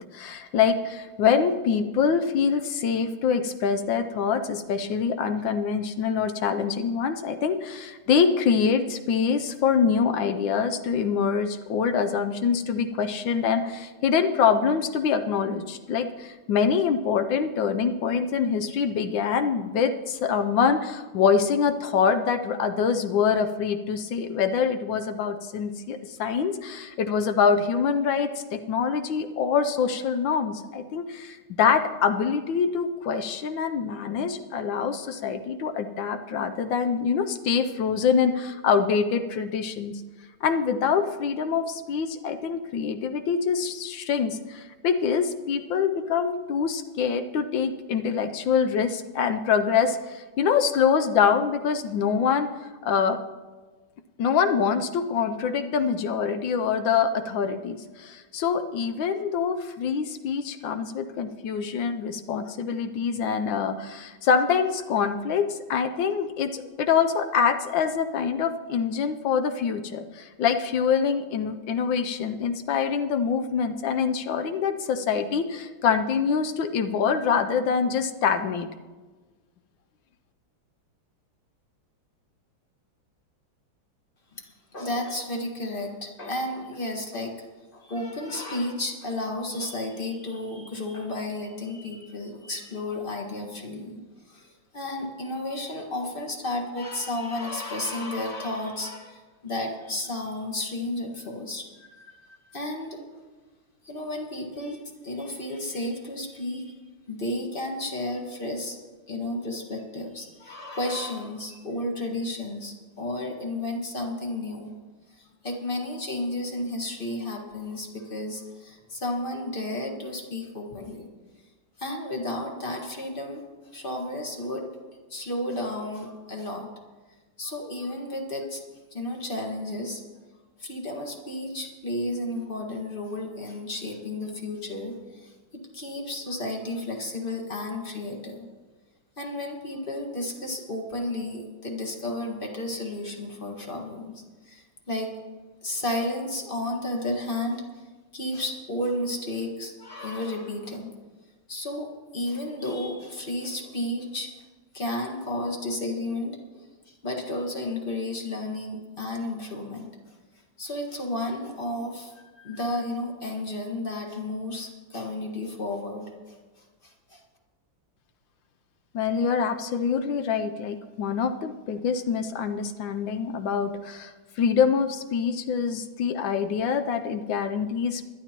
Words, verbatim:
Like when people feel safe to express their thoughts, especially unconventional or challenging ones, I think they create space for new ideas to emerge, old assumptions to be questioned, and hidden problems to be acknowledged. Like many important turning points in history began with someone voicing a thought that others were afraid to say, whether it was about sincere science, it was about human rights, technology, or social norms. I think that ability to question and manage allows society to adapt rather than, you know, stay frozen in outdated traditions. And without freedom of speech, I think creativity just shrinks because people become too scared to take intellectual risk, and progress, you know, slows down because no one uh, no one wants to contradict the majority or the authorities. So even though free speech comes with confusion, responsibilities, and uh, sometimes conflicts, I think it's it also acts as a kind of engine for the future, like fueling in, innovation, inspiring the movements, and ensuring that society continues to evolve rather than just stagnate. That's very correct. And yes, like open speech allows society to grow by letting people explore idea freely. And innovation often starts with someone expressing their thoughts that sound strange at first. And you know, when people you know feel safe to speak, they can share fresh you know perspectives, questions old traditions, or invent something new. Like many changes in history happens because someone dared to speak openly. And without that freedom, progress would slow down a lot. So even with its you know challenges, freedom of speech plays an important role in shaping the future. It keeps society flexible and creative. And when people discuss openly, they discover better solution for problems. Like silence, on the other hand, keeps old mistakes, you know, repeating. So even though free speech can cause disagreement, but it also encourages learning and improvement. So it's one of the you know engine that moves community forward. Well, you're absolutely right. Like one of the biggest misunderstanding about freedom of speech is the idea that it guarantees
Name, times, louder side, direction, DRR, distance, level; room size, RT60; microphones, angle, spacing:
voice 1, 0.0-40.0 40.4-52.5 52.8-53.2 54.2-78.7 168.9-178.1, left 6 dB, 70° left, 8 dB, 1.3 m, -25 dB
voice 2, 84.7-87.3 87.7-93.9 94.3-103.0 103.8-106.7 107.1-108.8 109.1-114.7 115.2-121.1 121.8-123.4 123.7-124.7 125.1-126.7 127.4-128.6 128.9-130.0 130.6-138.5 139.2-145.1 145.6-147.8 148.1-150.9 151.5-154.3 154.7-159.9 160.6-166.3 166.8-167.2, left 1 dB, 25° left, 1 dB, 1.7 m, -32 dB
21.0 x 11.5 x 3.0 m, 1.3 s
omnidirectional pair, 2.3 m